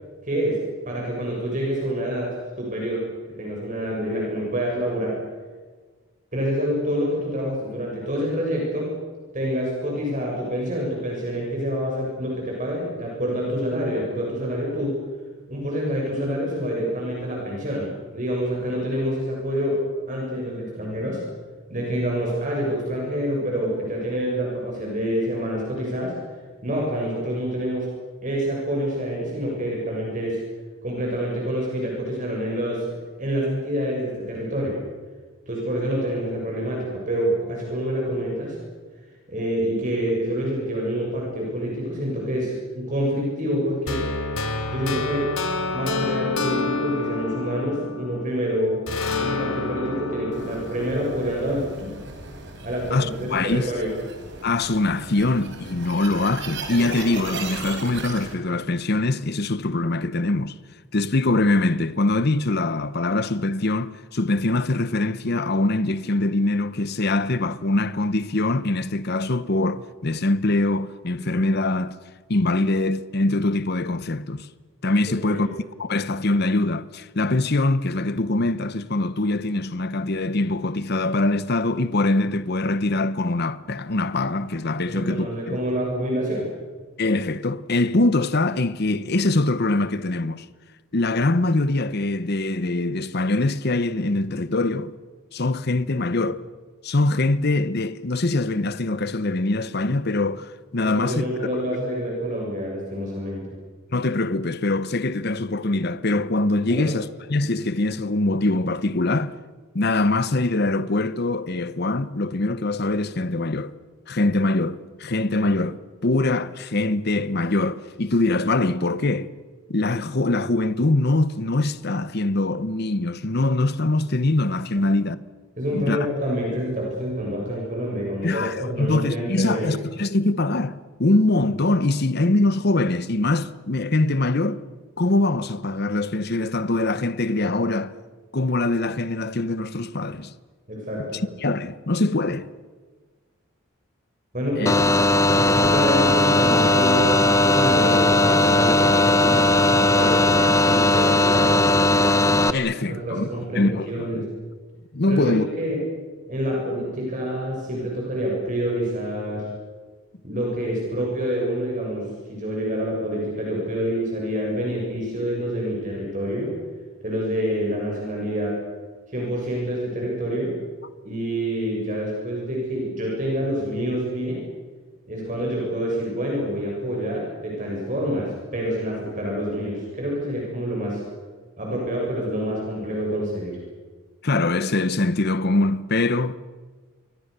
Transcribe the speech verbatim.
¿Qué es? Para que cuando tú llegues a una edad superior, que tengas una edad en la que no puedas laborar, gracias a todo lo que tú trabajaste durante todo ese trayecto, tengas cotizada tu pensión. ¿Tu pensión en qué se va a basar? Lo que te paguen, de acuerdo a tu salario. De acuerdo a tu salario, tú, un porcentaje de tu salario se va directamente a la pensión. Digamos, acá no tenemos ese apoyo ante los extranjeros, de que digamos, ah, llegó extranjero, pero que ya tiene la capacidad de semanas cotizadas. No, acá nosotros no tenemos ese apoyo hacia él, sino que directamente es completamente con los que ya cotizaron en, los, en las entidades de este territorio. Entonces, por eso no tenemos esa problemática, pero así como me lo comentas, eh, y que eso lo incentiva el mismo partido político, siento que es un conflictivo porque yo creo que más allá de político, que seamos humanos, uno primero, un partido político tiene que estar primero apoyando a, la a su país, a su nación, y no lo hace. Y ya te digo, lo que me estás comentando respecto a las pensiones, ese es otro problema que tenemos. Te explico brevemente. Cuando he dicho la palabra subvención, subvención hace referencia a una inyección de dinero que se hace bajo una condición, en este caso por desempleo, enfermedad, invalidez, entre otro tipo de conceptos. También se puede conocer como prestación de ayuda. La pensión, que es la que tú comentas, es cuando tú ya tienes una cantidad de tiempo cotizada para el Estado y por ende te puedes retirar con una, una paga, que es la pensión que tú... Como la jubilación. En efecto. El punto está en que ese es otro problema que tenemos. La gran mayoría que de, de, de españoles que hay en, en el territorio son gente mayor. Son gente de... No sé si has, has tenido ocasión de venir a España, pero nada más... No, no, no, no te preocupes, pero sé que te tienes oportunidad. Pero cuando llegues a España, si es que tienes algún motivo en particular, nada más salir del aeropuerto, eh, Juan, lo primero que vas a ver es gente mayor. Gente mayor, gente mayor, pura gente mayor. Y tú dirás, vale, ¿y por qué? La, ju la juventud no, no está haciendo niños, no, no estamos teniendo nacionalidad. Es un problema también que se está presentando acá en Colombia. Entonces, esas cosas que hay que pagar un montón. Y si hay menos jóvenes y más gente mayor, ¿cómo vamos a pagar las pensiones tanto de la gente de ahora como la de la generación de nuestros padres? Exacto. Es inviable, no se puede. Bueno, eh. En efecto, no podemos. En la política siempre tocaría priorizar lo que es propio de uno. Digamos, si yo llegara a la política, yo priorizaría el beneficio de los de mi territorio, de los de la nacionalidad cien por ciento de este territorio, y ya después de que yo tenga los míos bien, es cuando yo puedo decir, bueno, voy a apoyar de tales formas, pero sin afectar a los míos. Creo que sería como lo más apropiado, pero es lo más complejo de conseguir. Claro, es el sentido común, pero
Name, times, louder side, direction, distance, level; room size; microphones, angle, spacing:
voice 1, 0.3-0.6 0.9-3.0 3.4-5.2 6.3-8.9 9.3-15.0 15.5-19.8 20.1-21.2 21.7-26.1 26.6-27.9 28.2-30.4 30.8-32.9 33.2-34.8 35.5-38.6 39.3-44.0 44.7-45.3 45.7-48.8 49.2-51.9 52.6-53.9 75.2-75.4 84.9-86.5 100.8-103.4 106.7-106.9 125.6-129.7 140.7-141.2 144.3-144.9 145.3-152.0 152.9-154.3 155.1-155.8 156.3-159.5 160.2-166.5 167.0-168.6 169.1-170.5 171.0-174.4 175.1-181.0 181.6-183.6, equal, 40° right, 7.3 m, -27 dB
sound 1, 43.9-48.4 48.9-51.9, left 3 dB, 85° left, 3.6 m, -28 dB
sound 2, 50.3-58.3, right 3 dB, 60° right, 4.7 m, -36 dB
voice 2, 52.9-53.7 54.4-60.6 60.9-72.0 72.3-74.5 74.8-75.5 75.8-85.6 87.0-90.5 90.9-95.0 95.3-96.4 96.8-101.3 101.5-101.6 103.9-109.3 109.7-113.7 114.1-119.3 119.7-125.2 125.7-126.1 128.2-134.6 135.0-137.9 138.3-140.3 141.4-142.5 144.5-144.7 152.5-153.3 153.5-154.2 154.9-155.5 184.2-186.3, left 2 dB, 50° left, 0.9 m, -23 dB
sound 3, 144.7-152.5, left 2 dB, 15° left, 0.9 m, -18 dB
28.0 x 24.0 x 6.8 m
head